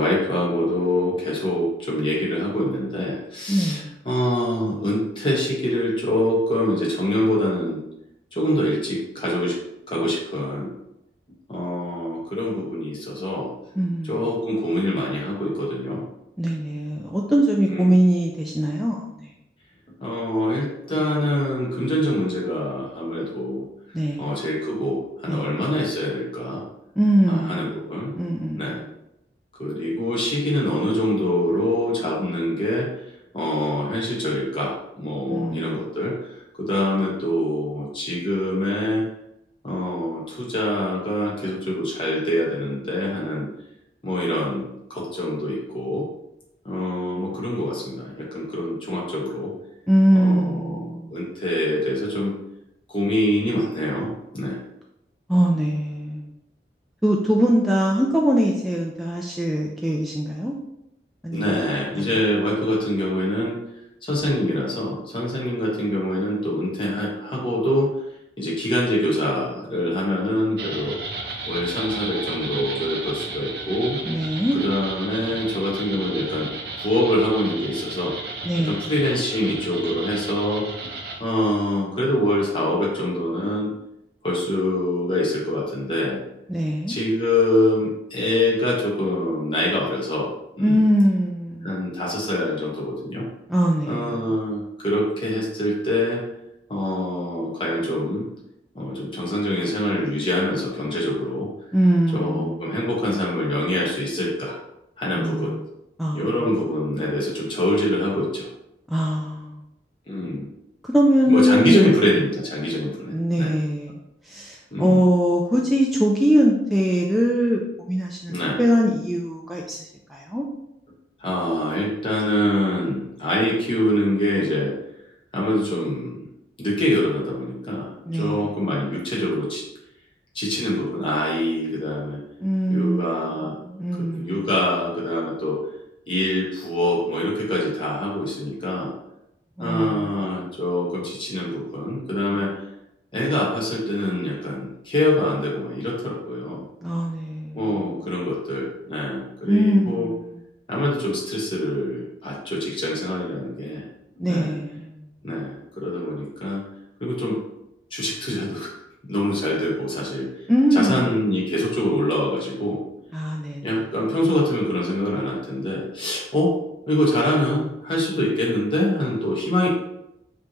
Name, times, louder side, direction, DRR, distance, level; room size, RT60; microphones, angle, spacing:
voice 1, 0.0-7.8 8.3-9.6 9.9-10.7 11.5-13.5 14.0-16.0 17.7-17.9 20.0-23.6 24.2-26.6 27.3-28.1 28.5-28.8 29.6-32.9 33.3-39.1 39.6-43.5 44.0-46.1 46.6-49.5 50.1-52.3 52.9-54.6 61.3-63.6 64.0-67.9 68.4-71.0 71.4-74.0 74.5-76.5 76.8-78.1 78.6-80.9 81.2-83.7 84.2-86.2 86.9-90.3 90.6-90.8 91.6-93.3 93.9-96.2 96.7-98.3 98.7-101.5 102.1-104.6 105.0-105.5 106.1-108.5 110.1-110.5 111.3-113.5 114.7-115.0 118.3-118.6 121.2-124.7 125.3-126.3 126.6-129.6 130.3-132.2 132.7-133.6 134.0-135.6 136.1-138.9 139.6-142.5 143.1-146.6 147.5-150.1 150.7-153.8 154.3-154.5 155.2-156.6 157.0-157.4 157.9-158.7 159.1-160.3 160.7-162.8 163.6-166.5 166.9-169.7, left 1 dB, 30° left, -4 dB, 1.2 m, -24 dB
voice 2, 3.5-3.9 13.8-14.2 16.4-19.1 23.9-24.3 25.3-25.6 27.0-27.8 28.2-28.8 35.3-35.9 49.9-51.1 55.3-56.3 57.0-60.5 61.2-61.6 62.0-62.1 74.1-74.6 78.4-78.8 86.5-87.0 90.6-91.7 93.5-94.2 101.7-102.8 105.2-105.6 106.0-106.4 108.9-109.6 110.8-112.0 113.1-113.9 114.2-120.4 128.1-128.4 132.4-134.5 139.6-140.2 146.8-147.7 149.5-150.3 154.2-155.0 160.5-161.1 163.1-163.7, equal, ahead, -3 dB, 0.3 m, -22 dB
sound 1, 70.6-81.2, right 3 dB, 65° right, 0.7 m, -34 dB
5.3 x 3.1 x 2.9 m, 0.84 s
head